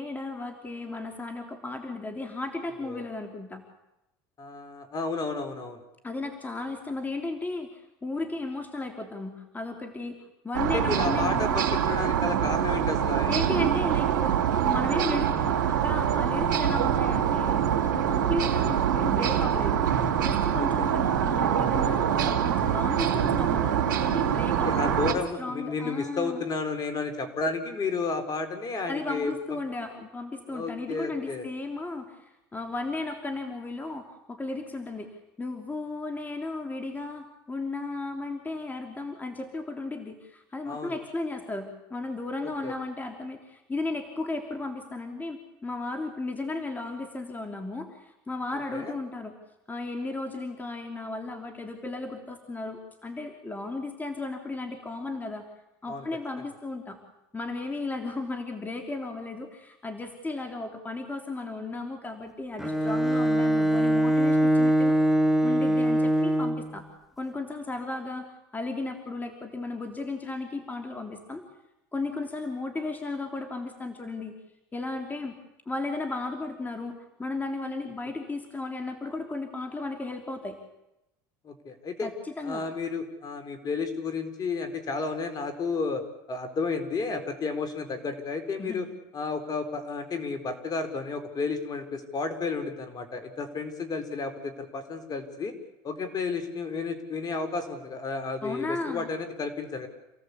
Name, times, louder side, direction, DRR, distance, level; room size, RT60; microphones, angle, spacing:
voice 1, 0.0-3.6 6.0-10.2 10.4-11.6 13.3-17.6 17.9-26.4 28.9-49.4 49.7-55.4 55.8-57.0 57.3-65.0 65.4-66.9 67.2-71.4 71.9-74.4 74.7-75.4 75.7-80.6 82.0-82.6 88.6-88.9 98.4-99.1, left 2 dB, 15° left, 5 dB, 3.4 m, -35 dB
voice 2, 4.4-5.8 10.6-13.4 20.6-21.0 24.6-29.6 30.5-31.4 40.7-41.0 42.4-42.7 48.7-48.9 55.9-56.0 81.4-82.1 82.4-86.0 86.3-88.9 89.1-95.5 95.8-99.9, left 4 dB, 40° left, 9 dB, 4.5 m, -32 dB
sound 1, 10.5-25.1, right 9 dB, 90° right, 2.9 m, -25 dB
Bowed string instrument, 62.6-66.7, equal, ahead, 2.3 m, -23 dB
28.5 x 17.5 x 8.5 m, 0.89 s
supercardioid pair, 90°, 11 cm